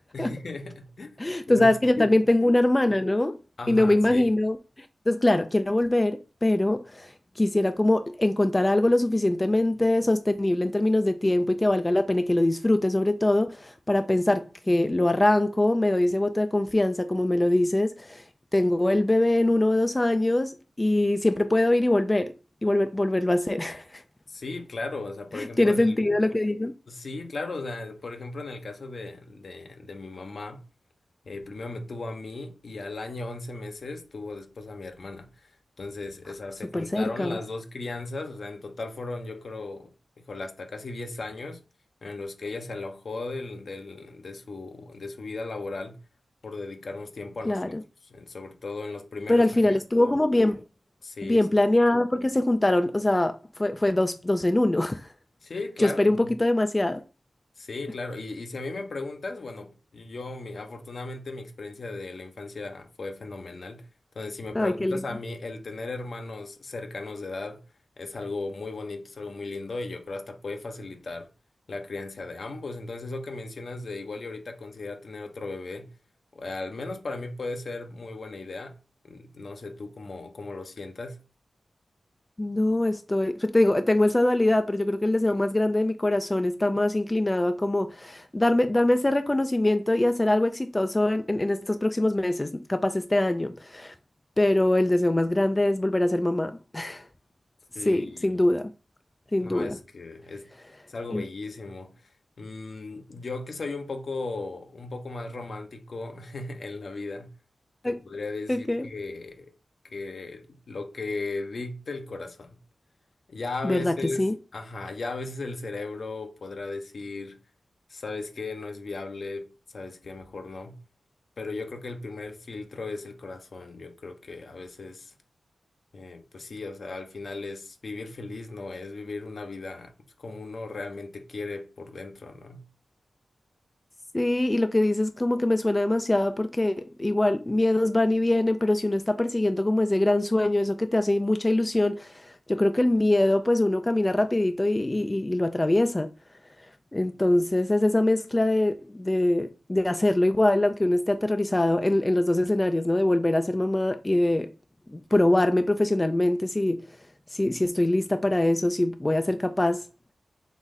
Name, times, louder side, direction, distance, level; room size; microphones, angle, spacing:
voice 1, 0.1-1.2 1.5-2.1 3.6-4.3 24.3-26.0 26.9-30.6 31.3-41.6 42.0-46.0 46.4-47.6 48.0-49.8 51.0-51.5 55.4-56.3 57.6-63.8 64.1-67.6 68.0-71.3 71.7-75.9 76.3-78.8 79.0-81.2 97.7-98.4 99.4-100.5 100.9-102.1 102.4-107.3 107.8-109.5 109.9-112.6 113.3-117.4 117.9-119.5 119.7-120.8 121.4-125.1 125.9-129.9 130.2-132.7, left 3 dB, 65° left, 0.8 m, -36 dB
voice 2, 1.2-3.4 3.7-4.6 5.1-18.2 18.5-22.3 22.6-24.0 25.3-26.7 36.7-37.4 47.5-47.8 49.3-50.6 51.2-55.1 55.8-57.0 64.5-65.0 82.4-93.9 94.4-97.0 97.9-98.7 99.3-99.8 101.1-101.2 107.8-108.0 108.5-108.9 113.6-114.3 134.1-146.1 146.9-154.5 154.9-156.9 157.3-159.8, left 1 dB, 25° left, 0.4 m, -23 dB
4.0 x 3.1 x 3.7 m
cardioid pair, 50°, 0 cm